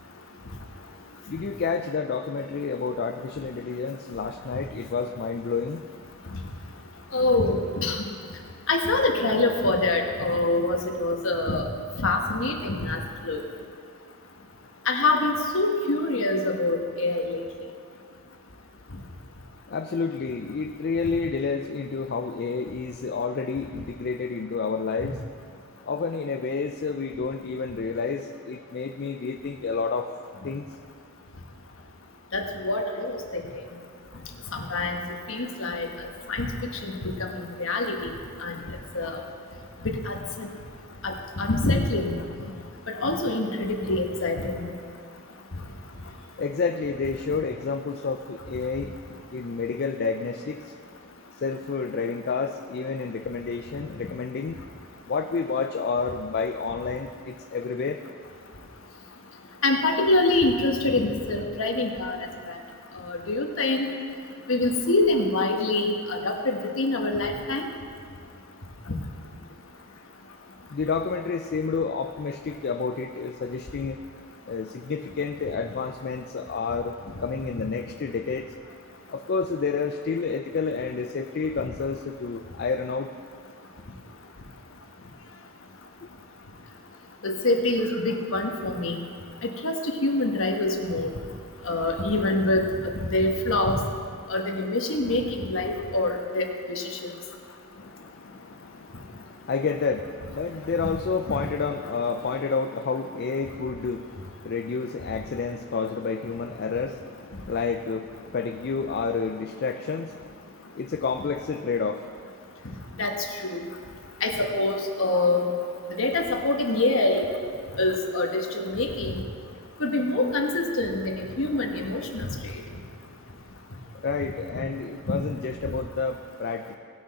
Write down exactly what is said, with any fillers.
Did you catch the documentary about artificial intelligence last night? It was mind blowing. Oh, I saw the trailer for that. Oh, was it was uh, fascinating as true. I have been so curious about A I lately. Absolutely. It really delves into how A I is already integrated into our lives, often in a ways we don't even realize. It made me rethink a lot of things. That's what I was thinking. Sometimes it feels like uh, science fiction is becoming reality, and it's a bit unset- un- unsettling, but also incredibly exciting. Exactly, they showed examples of A I in medical diagnostics, self-driving cars, even in recommendation, recommending what we watch or buy online. It's everywhere. I'm particularly interested in the self-driving car aspect. Uh, do you think we will see them widely adopted within our lifetime? The documentary seemed optimistic about it, suggesting uh, significant advancements are coming in the next decades. Of course, there are still ethical and safety concerns to iron out. The safety is a big one for me. I trust human drivers more, uh, even with their flaws or the machine making life or death decisions. I get that, but they also pointed on uh, pointed out how A I could reduce accidents caused by human errors, like uh, fatigue or distractions. It's a complex trade-off. That's true. I suppose uh, the data supporting A I is uh, decision making could be more consistent than a human emotional state. Right, and it wasn't just about the practice.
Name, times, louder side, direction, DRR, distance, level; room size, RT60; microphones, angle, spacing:
voice 1, 1.3-5.8 19.7-25.1 25.9-30.1 30.4-30.6 46.4-48.9 49.3-50.6 51.4-54.6 55.1-58.0 70.7-74.0 74.5-78.4 79.1-83.1 97.8-110.3 110.8-112.0 124.0-126.8, left 5 dB, 45° left, 6 dB, 0.4 m, -29 dB
voice 2, 7.1-8.0 8.7-11.6 12.0-13.0 13.2-13.4 14.9-17.4 32.3-33.2 34.5-35.0 35.3-35.9 36.3-36.5 36.8-37.3 37.6-38.1 38.4-38.5 38.9-39.1 39.8-40.2 41.0-42.2 43.0-44.7 59.6-62.2 63.1-63.9 64.5-67.7 87.2-89.0 89.6-89.7 90.0-91.1 91.7-92.7 93.1-93.8 94.3-97.1 113.0-113.1 113.4-113.6 114.2-115.5 116.0-117.3 117.8-119.2 119.8-122.3, left 2 dB, 60° left, 2 dB, 1.2 m, -25 dB
18.5 x 6.2 x 4.2 m, 2.3 s
head